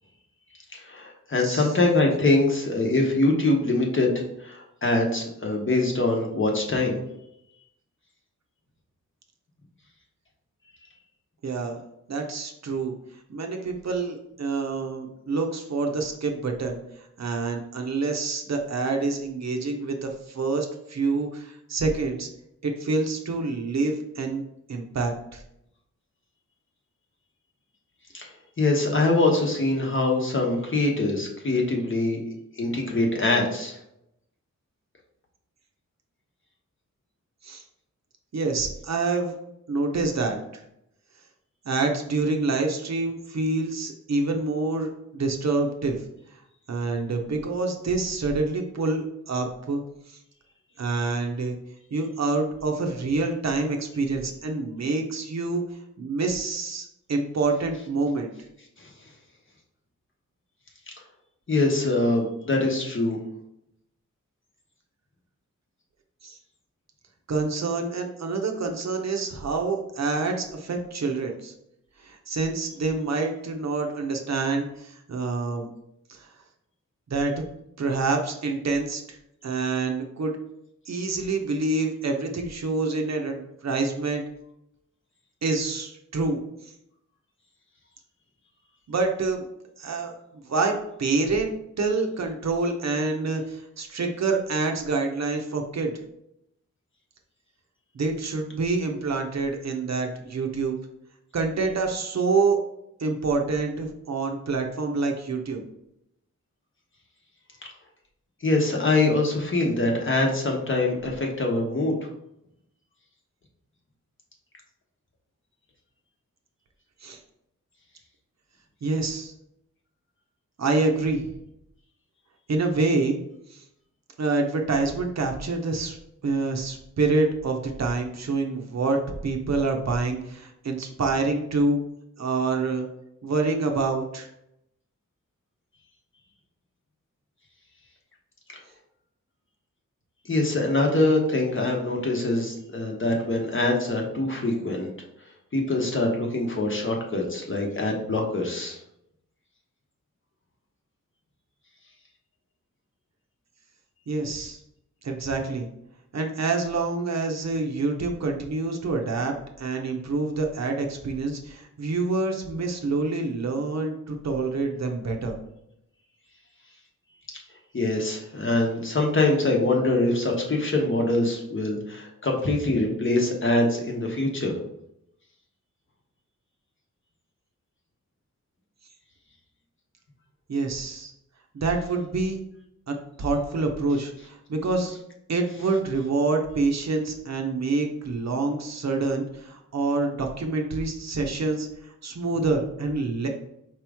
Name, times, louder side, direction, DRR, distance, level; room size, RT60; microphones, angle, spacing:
voice 1, 0.7-6.9 28.1-28.3 28.6-32.2 32.5-33.8 58.8-58.9 61.5-63.2 108.4-112.1 140.2-144.9 145.5-148.8 167.7-174.6, left 2 dB, 40° left, 0 dB, 0.9 m, -24 dB
voice 2, 11.4-11.8 12.1-12.9 13.3-16.8 17.2-22.3 22.6-24.4 24.7-25.4 37.4-37.6 38.3-39.3 39.7-40.6 41.7-46.0 46.7-49.8 50.1-50.2 50.8-51.6 51.9-55.6 56.0-58.3 66.2-66.4 67.3-71.5 72.0-75.7 76.1-76.3 77.1-77.4 77.8-79.2 79.4-80.4 80.9-84.2 85.4-86.7 88.9-89.4 89.8-95.9 97.9-100.8 101.3-102.6 103.0-105.6 117.0-117.2 118.8-119.3 120.6-121.3 122.5-123.2 123.5-123.6 124.2-126.0 126.2-131.8 132.2-132.9 133.2-134.3 154.1-154.6 155.0-155.7 156.1-165.4 180.5-181.1 181.5-182.4 182.9-185.0 185.3-193.3, right 3 dB, 60° right, 3 dB, 0.7 m, -27 dB
4.8 x 3.0 x 3.5 m, 0.78 s
wide cardioid pair, 135°, 31 cm